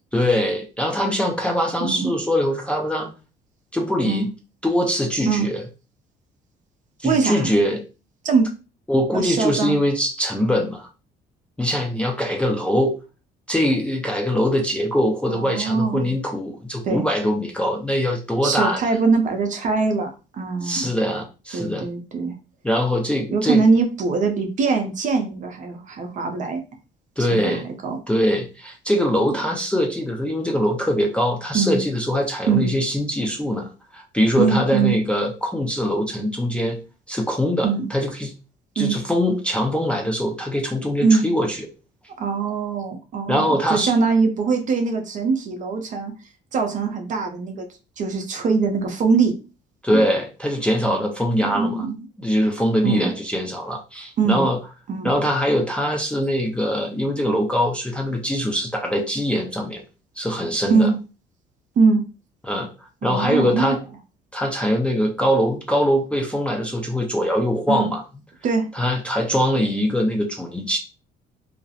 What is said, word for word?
对，然后他们向开发商诉说了以后，开发商就不理，多次拒绝。为啥？拒绝这么？我估计就是因为成本嘛。你想，你要改个楼，这改个楼的结构或者外墙的混凝土，这五百多米高，那要多大？他也不能把它拆了。嗯。是的，是的。对对。然后这有可能你补的比变建一个还还划不来。对对，这个楼它设计的时候，因为这个楼特别高，它设计的时候还采用了一些新技术呢。比如说，它在那个控制楼层中间是空的，它就可以，就是风强风来的时候，它可以从中间吹过去。哦哦。然后它就相当于不会对那个整体楼层造成很大的那个就是吹的那个风力。对，它就减少了风压了嘛，这就是风的力量就减少了。然后。然后它还有，它是那个，因为这个楼高，所以它那个基础是打在基岩上面，是很深的。嗯。嗯，然后还有个它，它采用那个高楼，高楼被风来的时候就会左摇右晃嘛。对。它还装了一个那个阻尼器，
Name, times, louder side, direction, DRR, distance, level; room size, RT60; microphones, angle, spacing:
voice 1, 0.1-3.1 3.7-4.3 4.6-5.6 7.0-7.8 8.9-10.9 11.6-13.0 13.5-18.8 20.6-21.9 22.6-23.6 27.2-27.7 28.1-36.8 37.1-38.3 38.8-41.7 43.3-43.9 49.8-51.9 52.2-54.6 55.0-59.8 60.2-60.9 62.4-62.7 63.0-63.8 64.3-68.0 68.7-70.8, equal, 5° left, 0 dB, 0.4 m, -22 dB
voice 2, 1.8-2.1 4.0-4.3 5.3-5.5 7.0-7.5 8.2-8.5 9.1-9.8 15.3-16.1 16.8-17.1 18.4-20.9 21.5-22.4 23.3-26.6 27.3-28.0 31.5-31.8 32.5-32.7 34.4-35.0 37.6-37.9 38.8-39.0 41.0-41.3 42.2-46.1 46.5-47.6 48.0-49.4 49.9-50.0 51.4-52.1 52.8-53.1 54.2-54.5 54.9-55.1 60.7-61.0 61.8-62.0 63.0-63.8 67.7-67.9 68.4-68.7, right 4 dB, 50° right, 4 dB, 0.5 m, -22 dB
2.3 x 2.0 x 2.7 m, 0.32 s
cardioid pair, 110°, 17 cm